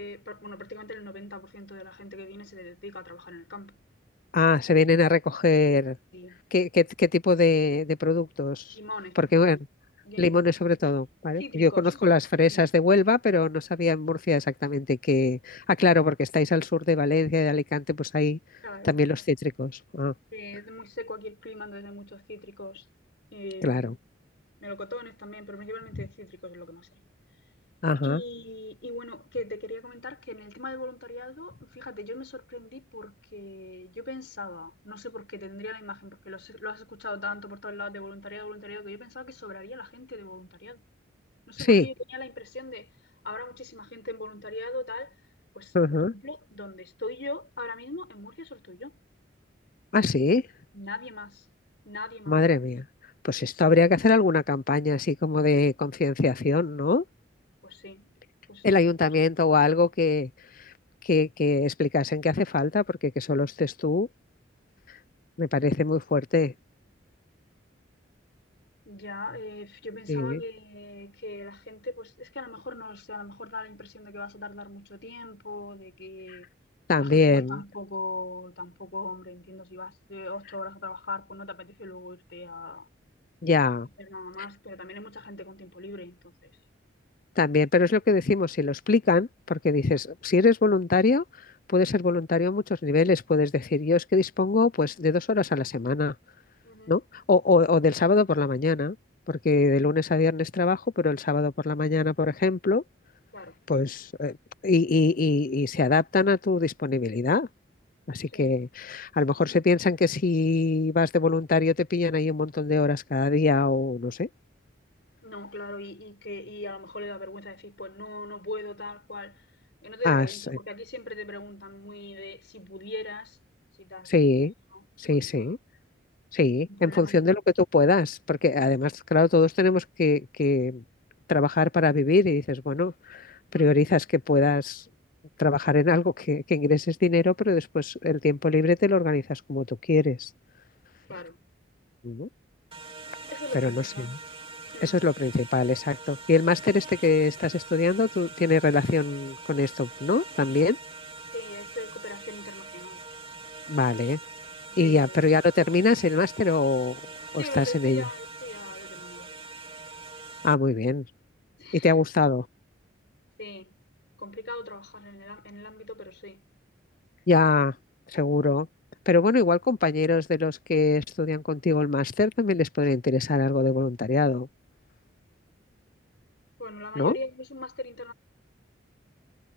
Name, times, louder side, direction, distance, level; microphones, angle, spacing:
voice 1, 0.0-3.8 6.1-6.4 8.7-9.5 10.0-10.5 11.4-11.9 12.5-12.6 18.6-19.0 20.3-22.8 23.3-23.9 24.6-27.0 28.0-40.8 41.5-42.9 43.2-45.1 45.5-49.0 50.3-50.4 50.7-51.4 51.9-52.4 57.6-58.1 58.5-58.9 68.9-76.5 77.0-82.9 84.0-86.5 96.6-97.0 103.3-103.6 108.3-108.6 115.2-119.4 119.8-123.4 123.8-124.1 124.7-125.6 126.7-127.3 133.5-133.8 141.1-141.4 143.3-144.2 144.7-145.0 151.3-153.0 154.7-155.2 157.4-159.4 161.6-161.9 163.4-163.8 164.2-166.4 176.6-178.1, left 2 dB, 65° left, 5.6 m, -39 dB
voice 2, 4.3-6.0 6.5-8.6 9.2-9.7 10.2-18.4 18.8-20.1 23.6-23.9 27.8-28.2 41.7-41.9 45.7-46.1 49.9-50.4 52.3-52.8 53.2-57.0 58.6-60.3 61.0-64.1 65.4-66.5 70.1-70.4 76.9-77.6 83.4-83.9 87.4-91.2 91.7-96.1 96.9-97.0 97.3-99.0 99.3-102.8 103.7-104.4 104.6-107.5 108.1-114.3 120.0-120.3 124.1-124.5 125.0-125.6 126.3-130.8 131.3-133.2 133.5-134.8 135.4-140.3 142.0-142.3 143.5-144.2 144.8-150.8 153.7-154.2 154.8-157.0 157.3-158.0 160.4-161.0 161.7-162.5 167.3-167.7 168.1-168.7 169.1-174.5 177.0-177.2, left 4 dB, 45° left, 0.5 m, -23 dB
sound 1, 142.7-160.6, right 3 dB, 30° right, 2.5 m, -43 dB
head